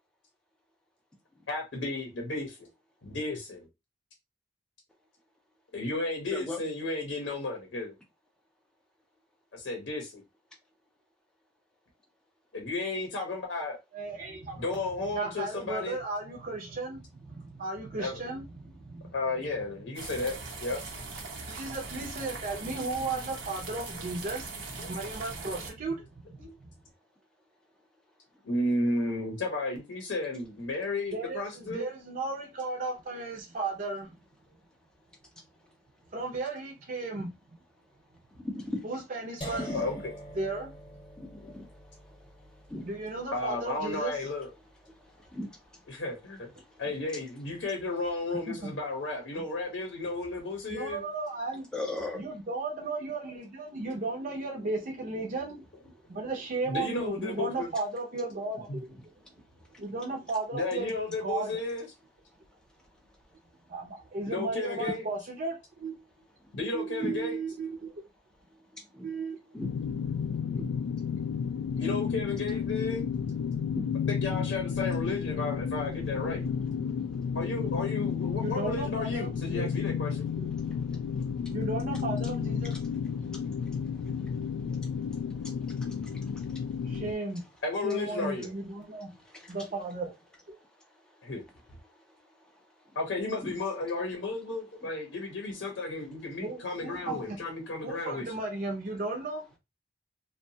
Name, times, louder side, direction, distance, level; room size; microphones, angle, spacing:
voice 1, 1.5-2.6 3.0-3.7 5.7-8.0 9.5-10.2 12.5-13.8 14.5-16.0 18.0-18.3 19.1-20.8 23.0-23.2 24.8-24.9 25.5-25.6 26.4-26.5 28.4-31.8 39.7-39.9 41.4-41.5 43.3-44.5 45.9-46.5 46.8-51.0 56.7-57.7 58.7-58.8 60.5-61.8 64.2-65.0 66.5-67.4 69.4-69.6 71.8-73.0 74.1-76.5 77.3-80.3 87.6-88.5 91.2-91.4 92.9-98.2, left 2 dB, 70° left, 0.7 m, -33 dB
voice 2, 6.3-6.6 10.0-10.1 38.4-38.8 39.5-40.0 41.2-41.7 42.7-42.9 45.2-45.6 46.8-47.2 51.7-52.2 67.0-67.2 68.9-69.1 69.5-69.7 70.0-70.1 70.5-70.7 73.7-73.9 74.3-74.5 76.8-76.9 78.3-78.5 81.9-82.0 82.4-83.1 84.2-84.3 85.8-85.9 86.3-86.5 87.3-87.5 89.3-89.6 93.4-93.6 94.8-94.9 97.0-97.2, left 2 dB, 5° left, 0.4 m, -38 dB
voice 3, 13.9-14.6 15.1-19.1 21.5-24.5 24.8-26.7 31.1-34.2 36.1-37.3 38.8-39.7 40.3-40.7 42.8-44.2 48.5-48.7 50.7-51.7 52.2-55.6 56.1-59.0 59.8-60.9 61.2-61.5 63.7-66.0 66.7-67.9 69.0-69.4 77.6-77.7 78.4-79.7 81.5-82.7 86.8-87.5 87.8-89.1 89.5-90.1 90.5-90.6 96.4-97.4 97.8-99.4, right 3 dB, 45° right, 0.5 m, -35 dB
sound 1, 19.9-25.7, right 3 dB, 90° right, 0.8 m, -40 dB
sound 2, 39.4-45.3, equal, 30° left, 0.8 m, -46 dB
sound 3, 69.6-87.1, left 7 dB, 85° left, 0.3 m, -32 dB
2.6 x 2.2 x 2.6 m
head